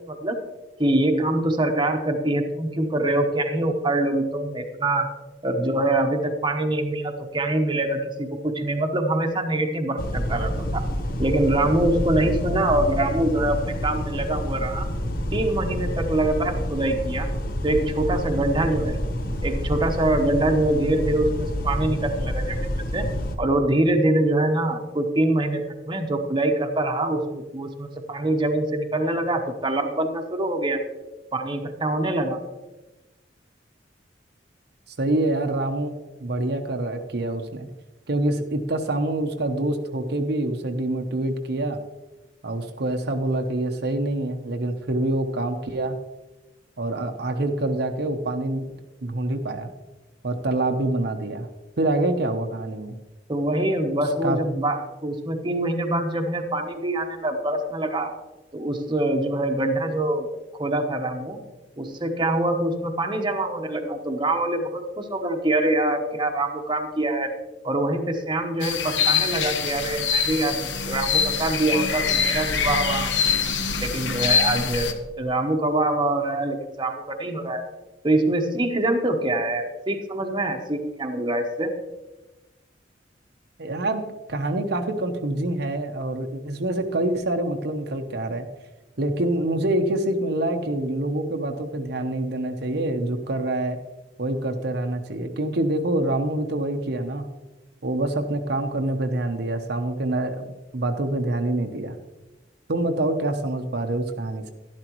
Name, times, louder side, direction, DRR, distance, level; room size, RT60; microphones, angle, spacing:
voice 1, 0.8-5.1 5.4-10.8 11.2-14.9 15.3-17.3 17.6-19.0 19.4-22.6 22.9-23.0 23.4-30.8 31.3-32.4 53.3-58.1 58.5-60.3 60.6-61.4 61.8-67.4 67.6-73.1 73.8-74.9 75.2-77.6 78.0-81.7, right 1 dB, 25° right, 3 dB, 1.0 m, -24 dB
sound 1, 10.0-23.4, equal, 55° left, 1.0 m, -28 dB
voice 2, 35.0-35.9 36.2-37.7 38.1-41.8 42.4-46.0 46.8-48.7 49.0-49.7 50.2-51.5 51.8-52.9 54.2-54.5 83.6-84.0 84.3-88.5 89.0-93.8 94.2-97.2 97.8-100.5 100.7-102.0 102.7-104.5, right 1 dB, 65° right, 4 dB, 0.9 m, -26 dB
sound 2, 68.6-74.9, left 6 dB, 85° left, 0.9 m, -24 dB
12.0 x 11.5 x 3.1 m, 1.1 s
head